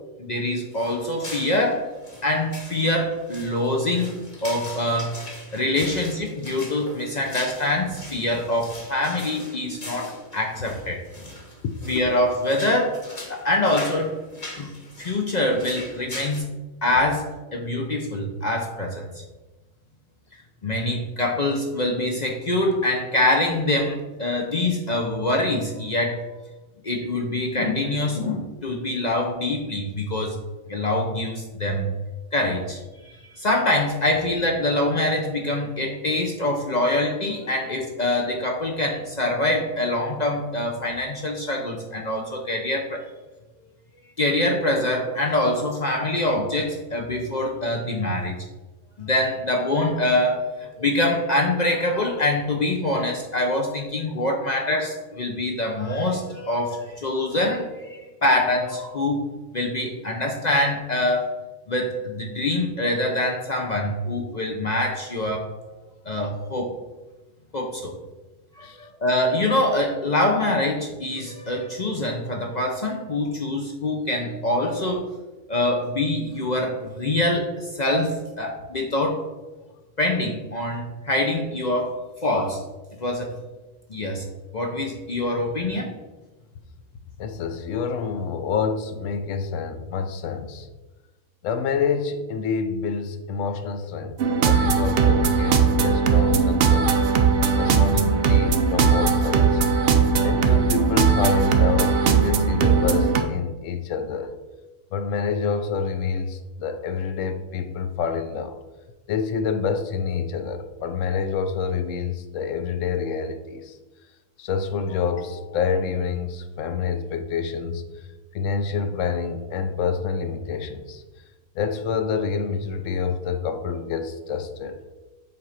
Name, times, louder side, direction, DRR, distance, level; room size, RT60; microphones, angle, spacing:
voice 1, 0.2-1.9 2.2-4.1 4.4-5.2 5.5-11.0 11.9-13.0 13.3-14.2 14.6-14.7 15.0-16.4 16.8-19.2 20.6-26.2 26.8-30.4 30.7-31.9 32.3-43.0 44.2-48.4 49.0-59.2 59.5-61.3 61.7-65.5 66.1-66.7 67.5-67.9 68.6-75.1 75.5-79.2 80.0-81.9 82.2-82.6 83.0-83.3 83.9-84.2 84.5-85.9, left 1 dB, 45° left, 1 dB, 0.6 m, -24 dB
sound 1, 0.7-16.4, left 1 dB, 30° left, 1.2 m, -40 dB
voice 2, 87.2-90.7 91.4-94.2 94.4-96.9 97.6-99.6 100.2-104.3 104.9-108.6 109.1-113.7 114.4-117.8 118.3-121.0 121.6-124.8, left 6 dB, 70° left, 8 dB, 0.9 m, -27 dB
sound 2, 94.2-103.2, right 5 dB, 60° right, 0.7 m, -19 dB
7.5 x 2.6 x 5.7 m, 1.2 s
omnidirectional pair, 1.4 m